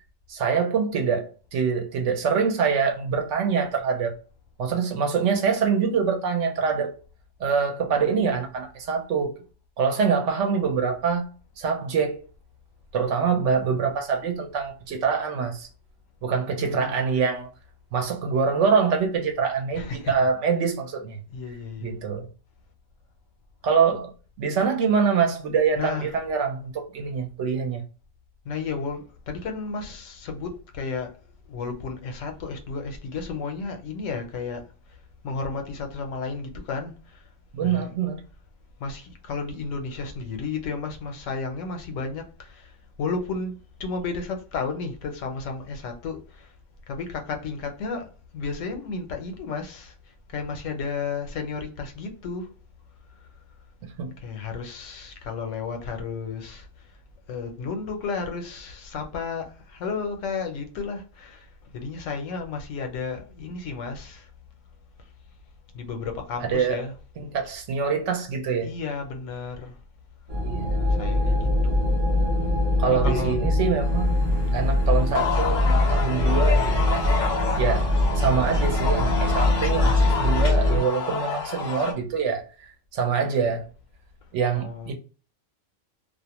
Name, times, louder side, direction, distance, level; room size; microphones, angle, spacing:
voice 1, 0.3-4.1 4.6-6.9 7.4-9.4 9.8-11.3 11.6-12.2 12.9-15.7 16.2-17.5 17.9-21.2 21.8-22.3 23.6-27.8 37.5-38.2 53.8-54.1 66.5-66.8 67.2-68.7 70.4-71.1 72.8-74.2 74.5-77.0 77.6-79.9 80.2-82.4 82.9-83.7 84.3-84.9, right 6 dB, 70° right, 0.9 m, -25 dB
voice 2, 16.6-17.1 19.7-20.2 21.3-21.9 25.8-26.2 28.4-37.3 37.6-37.9 38.8-46.5 46.9-52.5 53.1-53.2 54.2-57.0 57.3-64.3 65.0-65.1 65.7-67.0 67.4-67.6 68.6-69.8 70.7-72.0 72.8-73.4 83.4-83.6 84.5-84.9, left 4 dB, 75° left, 1.0 m, -33 dB
sound 1, 70.3-80.8, left 1 dB, 40° right, 0.6 m, -22 dB
sound 2, 74.2-81.9, left 5 dB, 50° left, 0.6 m, -29 dB
2.4 x 2.1 x 2.8 m
omnidirectional pair, 1.3 m